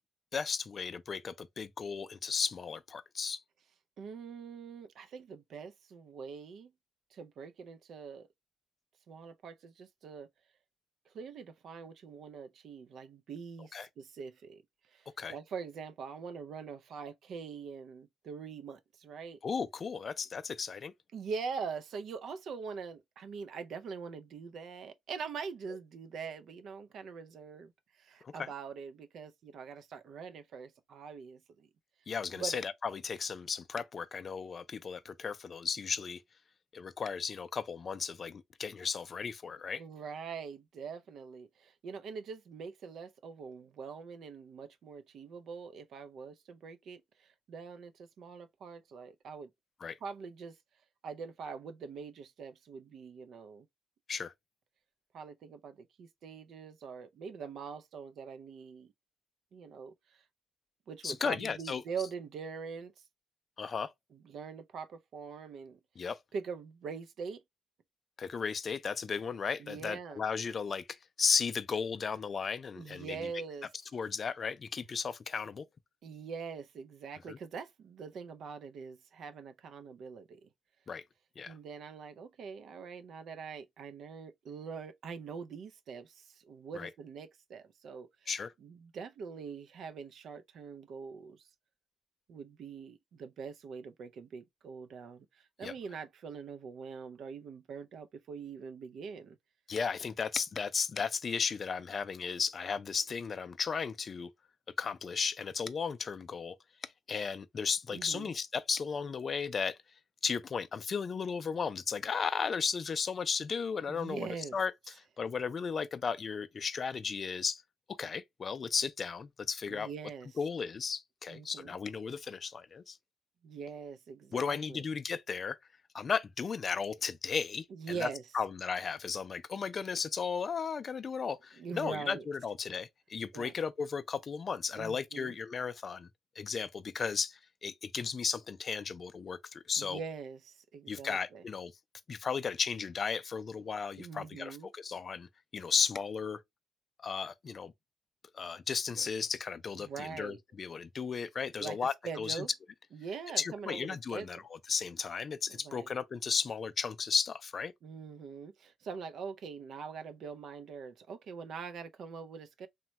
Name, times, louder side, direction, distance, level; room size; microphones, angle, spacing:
voice 1, 0.3-3.4 13.7-13.9 15.2-15.3 19.4-20.9 28.2-28.5 32.1-36.2 36.7-39.8 49.8-50.0 54.1-54.3 61.0-61.8 63.6-63.9 66.0-66.2 68.2-73.2 73.9-75.6 77.3-77.4 80.9-81.0 81.4-81.5 86.7-86.9 88.3-88.5 95.6-95.7 99.7-104.3 104.8-106.6 107.1-109.8 110.2-114.7 115.2-117.6 118.0-119.9 120.4-123.0 124.3-125.6 125.9-128.1 128.3-136.1 136.4-140.0 140.9-141.7 142.1-145.3 145.5-146.4 147.0-147.7 148.3-152.4 153.4-154.4 154.7-157.7, left 5 dB, 45° left, 0.4 m, -35 dB
voice 2, 4.0-6.7 7.1-8.3 9.1-10.3 11.1-14.6 14.9-19.4 21.1-31.7 32.3-32.6 39.8-49.5 50.0-50.6 51.0-53.7 55.1-58.9 59.5-60.2 60.9-62.9 64.1-65.8 66.3-67.4 69.6-70.2 72.8-73.7 76.0-80.5 81.5-88.3 88.6-91.5 92.3-99.4 107.9-108.3 113.9-114.6 119.7-120.3 121.3-121.8 123.4-124.8 127.7-128.2 131.6-132.3 133.3-133.5 134.8-135.4 139.8-141.4 144.0-144.7 149.8-150.4 151.6-152.5 152.9-154.4 155.5-155.9 157.8-162.7, right 5 dB, 65° right, 0.4 m, -43 dB
3.1 x 2.2 x 2.8 m
cardioid pair, 90°, 0 cm